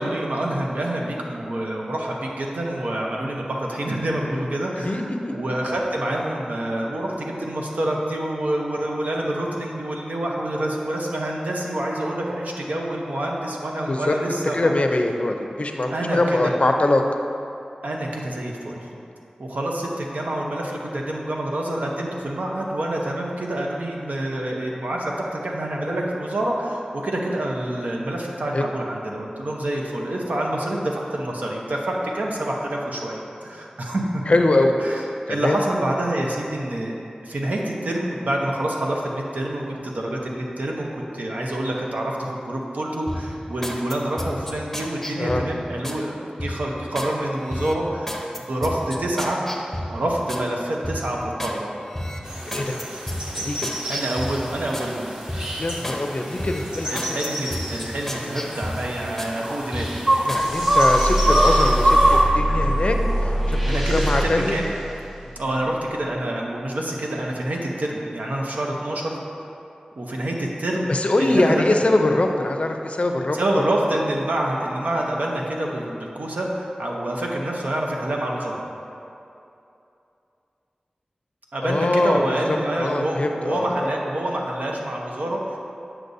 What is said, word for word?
أهلًا أهلًا بيك و ومُرحّب بيك جدًا، وعملوا لي من البحر طحينة زي ما بيقولوا كده، وأخدت معاهم ورُحت جِبت المسطرة دي و و والقلم الرotring واللوح ورس ورسم هندسي، وعايز أقول لك عِشت جو المهندس وأنا وأنا بالضبط، أنت لسه كده مِيَّة مِيَّة دلوقتي، ما فيش ما فيش أنا حاجة م كده معطّلاك. أنا كده زي الفل، وخلاص سِبت الجامعة والملف اللي كنت هاقدّمه في جامعة الأزهر قدّمته في المعهد وأنا تمام كده، قالوا لي ال المعادلة بتاعتك إحنا هنعملها لك في الوزارة، وكده، كده ال الملف بتاعك حلو. مقبول عندنا، قُلت لهم: "زي الفل." ادفع المصاريف، دفعت المصاريف، دفعت كام؟ سبعة آلاف وشوية. حلو أوي، اللي تمام. حصل بعدها يا سيدي إن في نهاية الترم بعد ما خلاص حضرت الmidterm وجِبت درجات الmidterm وكنت عايز أقول لك اتعرّفت في الجروب كلّه والولاد رفضوا وفلان جِه والدنيا آه. تمام، قالوا جه خ جه قرار من الوزارة برفض تسعة رفض ملفات تسعة بالقرار. إيه ده؟ ليه كده؟ أنا أولهم، أنا أولهم. يا نهار أبيض! ليه كده؟ إيه اللي حصل؟ الحلم الحلم بتاع فوق دماغي. يعني أنت سِبت الأزهر وسِبت الدنيا هناك أنا كده في جامعة الترم تانية؟ الكام؟ آه، أنا رُحت كده أنا ومش بس كده، أنا في نهاية الترم، يعني أنا في شهر اتناشر وفي نهاية الترم بس قُل لي يعني إيه الدكاترة سبب الرفض؟ أنا عايز أعرف إيه سبب الرفض سبب ده؟ الرفض إن المعهد إن المعهد قبلنا كده بال بالكوسة ع وفاكر نَفْسه هيعرف يحلّها مع الوزارة. قبلنا كده آه، وقال بالضبط، آه، آه، وهو فهمت وهو ما آه. حلّها وهو ما حلّهاش مع الوزارة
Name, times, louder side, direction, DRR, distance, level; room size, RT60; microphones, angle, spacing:
voice 1, 0.0-14.7 15.9-16.5 17.8-18.8 19.4-34.2 34.8-35.0 35.3-37.0 37.2-49.4 49.9-51.7 53.9-55.1 56.9-60.0 60.6-60.8 63.6-64.8 65.4-69.1 70.0-70.9 71.2-71.7 73.3-78.6 81.5-85.6, right 1 dB, 75° right, -1 dB, 0.8 m, -27 dB
voice 2, 4.8-5.3 13.9-14.1 14.4-17.0 18.8-19.0 28.5-28.7 34.3-34.7 35.3-35.6 45.2-45.4 52.5-52.8 53.4-53.7 55.6-57.1 60.2-64.6 65.3-65.4 70.9-73.6 81.6-83.9, left 2 dB, 50° left, 4 dB, 0.5 m, -23 dB
sound 1, 43.1-46.0 46.4-47.1 47.5-50.5 50.8-51.6 51.9-54.9 55.3-56.0 56.4-59.4 59.7-60.5 60.8-61.1, left 1 dB, 10° left, 0.7 m, -32 dB
sound 2, 52.2-62.2, right 1 dB, 35° right, 1.2 m, -24 dB
sound 3, 60.3-65.6, right 1 dB, 10° right, 1.3 m, -24 dB
7.9 x 5.9 x 2.7 m, 2.7 s
wide cardioid pair, 60°, 3 cm